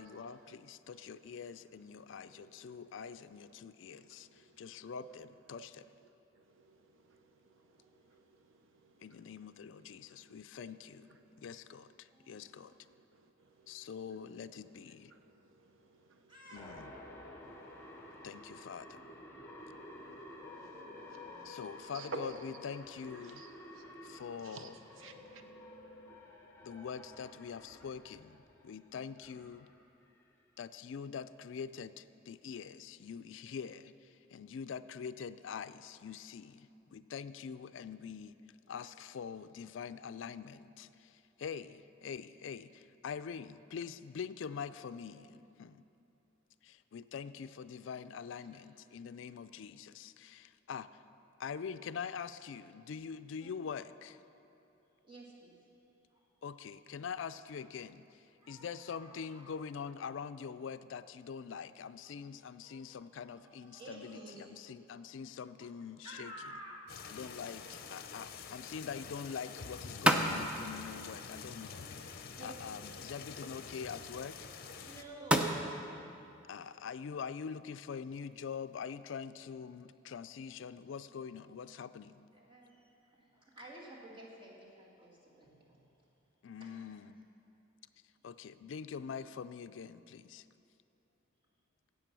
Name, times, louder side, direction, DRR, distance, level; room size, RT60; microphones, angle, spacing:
voice 1, 0.0-5.9 9.0-11.1 11.4-12.7 13.7-15.1 16.5-16.9 18.2-19.0 21.4-23.4 24.0-24.8 26.6-29.7 30.6-38.3 38.7-45.8 46.6-51.0 51.4-54.2 56.4-66.3 67.1-74.5 74.8-75.0 76.5-82.2 86.4-87.2 88.2-90.5, left 6 dB, 70° left, 13 dB, 0.4 m, -44 dB
voice 2, 2.7-3.2 4.9-5.0 5.5-5.6 6.7-6.8 7.1-7.2 8.1-8.2 10.1-10.2 10.6-10.7 13.6-13.8 15.1-15.2 15.6-15.8 16.1-16.2 17.8-17.9 19.7-19.8 20.2-21.5 21.9-22.7 23.4-23.5 23.7-24.7 25.0-25.4, right 3 dB, 85° right, 6 dB, 0.8 m, -49 dB
voice 3, 7.5-7.9 12.1-12.7 16.3-16.7 23.2-23.5 48.4-48.6 53.4-53.5 55.0-55.6 56.1-56.3 58.4-59.6 62.0-62.2 62.6-62.9 63.3-64.6 64.9-65.1 65.5-65.7 66.0-66.8 67.2-67.4 72.4-72.8 74.8-75.6 82.3-85.8 86.6-86.7, right 1 dB, 25° right, -4 dB, 2.3 m, -53 dB
sound 1, 16.6-30.5, left 1 dB, 10° left, 1.2 m, -52 dB
sound 2, 66.1-78.9, equal, 5° right, 0.6 m, -39 dB
sound 3, 66.9-75.0, left 5 dB, 50° left, 0.7 m, -47 dB
16.0 x 8.2 x 6.1 m, 2.8 s
head